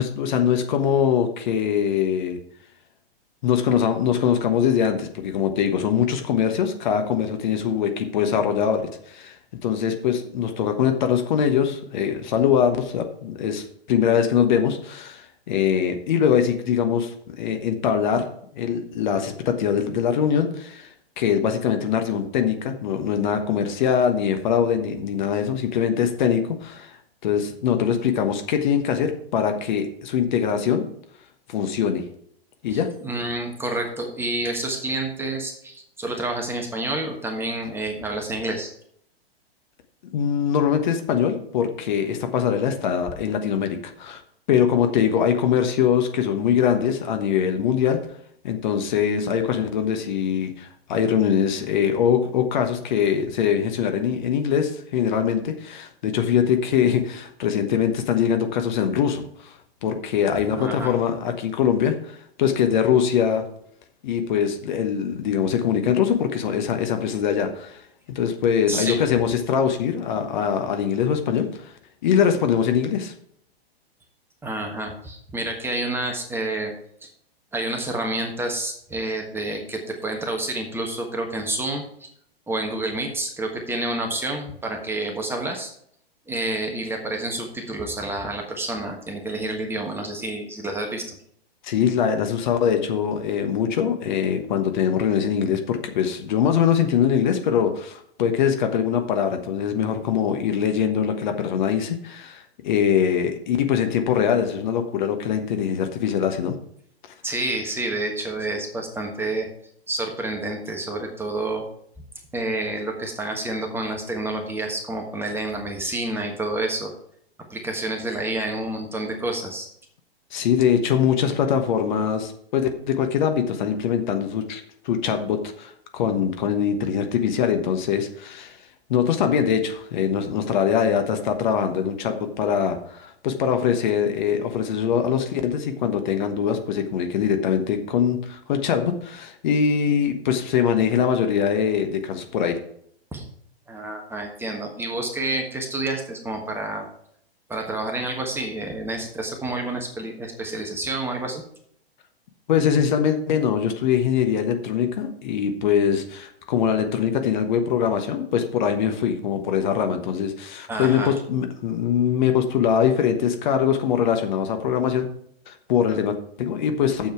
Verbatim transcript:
O sea, no es como que nos conoza- nos conozcamos desde antes, porque como te digo, son muchos comercios, cada comercio tiene su equipo de desarrolladores. Entonces, pues nos toca conectarnos con ellos, eh, saludarlos, o sea, es primera vez que nos vemos, eh, y luego así, digamos, eh, entablar el- las expectativas de, de la reunión, que es básicamente una reunión técnica, no, no es nada comercial, ni de fraude, ni, ni nada de eso, simplemente es técnico. Entonces, nosotros les explicamos qué tienen que hacer para que su integración funcione. Y ya. Mm, correcto. ¿Y estos clientes solo trabajas en español o también eh, hablas en inglés? Normalmente es español porque esta pasarela está en Latinoamérica. Pero como te digo, hay comercios que son muy grandes a nivel mundial. Entonces hay ocasiones donde sí hay reuniones eh, o, o casos que se deben gestionar en, i- en inglés generalmente. De hecho, fíjate que recientemente están llegando casos en ruso porque hay una Ajá. plataforma aquí en Colombia pues que es de Rusia y pues el, digamos se comunica en ruso porque son, esa, esa empresa es de allá. Entonces, pues ahí lo que Sí. hacemos es traducir a- a- al inglés o español y le respondemos en inglés. Ajá. Mira que hay unas, eh, hay unas herramientas eh, de, que te pueden traducir, incluso creo que en Zoom o en Google Meets, creo que tiene una opción para que vos hablas eh, y le aparecen subtítulos a la, a la persona. Tiene que elegir el idioma, no sé si, si las has visto. Sí, la, la has usado de hecho eh, mucho eh, cuando tenemos reuniones en inglés porque pues yo más o menos entiendo el inglés, pero puede que se escape alguna palabra, entonces es mejor como ir leyendo lo que la persona dice eh, y pues en tiempo real, eso es una locura lo que la inteligencia artificial hace, ¿no? Sí, sí, de hecho es bastante sorprendente, sobre todo eh, lo que están haciendo con las tecnologías, como ponerle en la medicina y todo eso, aplicaciones de la I A en un montón de cosas. Sí, de hecho muchas plataformas pues, de, de cualquier ámbito están implementando su, ch- su chatbot con, con inteligencia artificial. Entonces, nosotros también, de hecho, eh, nos- nuestra área de data está trabajando en un chatbot para, pues, para ofrecer, eh, ofrecérselo a los clientes y cuando tengan dudas pues se comuniquen directamente con, con el chatbot y pues se maneje la mayoría de, de casos por ahí. Ah, ah, entiendo. ¿Y vos qué, qué estudiaste como para, para trabajar en algo así? Eh, ¿Necesitas como alguna espe- especialización o algo así? Pues esencialmente no, yo estudié ingeniería electrónica y pues como la electrónica tiene algo de programación, pues por ahí me fui, como por esa rama. Entonces, pues me, Ajá. pos- me me postulaba a diferentes cargos como relacionados a programación por el tema que tengo y pues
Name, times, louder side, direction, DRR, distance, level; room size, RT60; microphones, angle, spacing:
voice 1, 0.0-2.4 3.4-9.3 9.6-18.3 18.5-20.9 21.2-27.0 27.2-30.9 31.5-32.0 32.6-32.9 40.1-44.2 44.5-48.0 48.4-59.5 59.8-63.4 64.0-67.8 68.1-71.7 72.0-73.1 91.6-106.6 120.3-128.6 128.9-142.6 152.5-165.1 165.5-167.1, left 8 dB, 45° left, 6 dB, 1.2 m, -22 dB
voice 2, 32.7-38.7 60.5-61.0 68.7-69.0 74.4-76.7 77.0-77.1 77.5-82.1 82.5-85.7 86.3-91.1 107.2-109.5 109.9-111.6 112.3-116.9 117.5-119.7 143.1-143.3 143.7-146.8 147.5-151.4 160.7-161.1, right 2 dB, 5° right, 2 dB, 1.3 m, -29 dB
9.1 x 7.1 x 4.7 m, 0.67 s
figure-of-eight pair, 115°, 32 cm